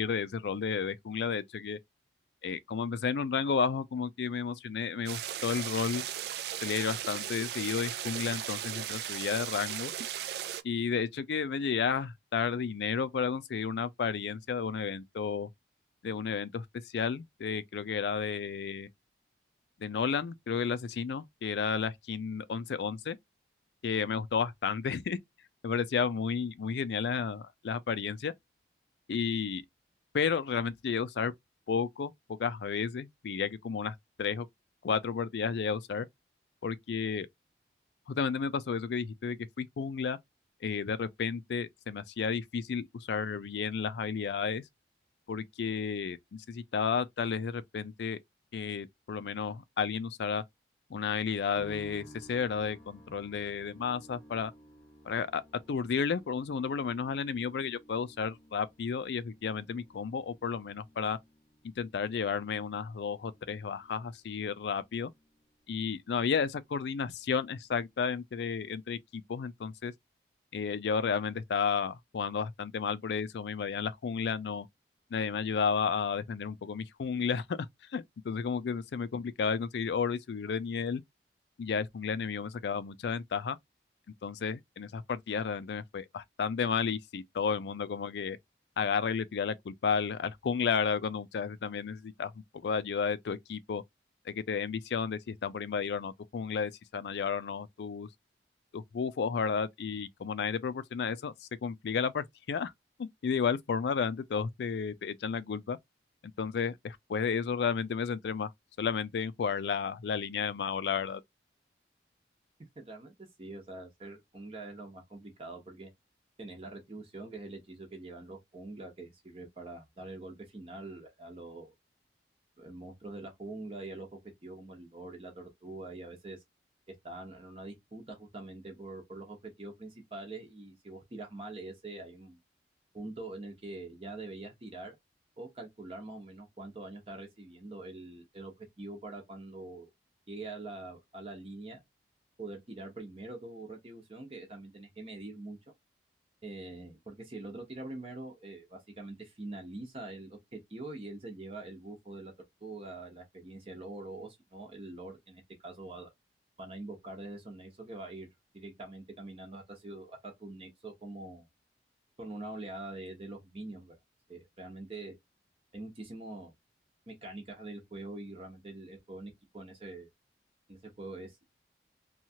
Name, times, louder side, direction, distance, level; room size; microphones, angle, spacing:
voice 1, 0.0-1.8 2.4-6.0 6.6-9.9 10.6-15.5 16.0-16.7 16.9-18.9 19.8-23.2 23.8-25.2 25.6-28.3 29.1-29.6 30.1-31.3 31.7-34.5 34.8-36.1 36.6-37.3 38.1-40.2 40.6-44.6 45.3-48.2 48.5-50.4 50.9-54.5 55.1-61.2 61.8-65.1 65.7-69.9 70.5-74.7 75.1-77.6 77.9-81.0 81.6-83.6 84.2-88.4 88.8-92.3 92.6-93.8 94.3-98.1 98.7-102.7 103.0-105.8 106.2-108.5 108.8-111.2, left 6 dB, 80° left, 0.4 m, -32 dB
sound 1, 5.1-10.6, right 11 dB, 65° right, 0.3 m, -37 dB
sound 2, 51.5-66.8 67.1-67.9, equal, 5° left, 0.7 m, -57 dB
voice 2, 112.8-115.9 116.4-121.7 122.6-126.4 126.9-132.4 132.9-135.0 135.4-139.9 140.3-141.8 142.4-145.6 146.4-152.3 152.6-156.1 156.6-158.3 158.5-161.4 162.2-163.9 164.3-165.1 165.7-166.5 167.1-170.1 170.7-171.4, right 2 dB, 35° right, 0.8 m, -44 dB
2.9 x 2.3 x 2.7 m
head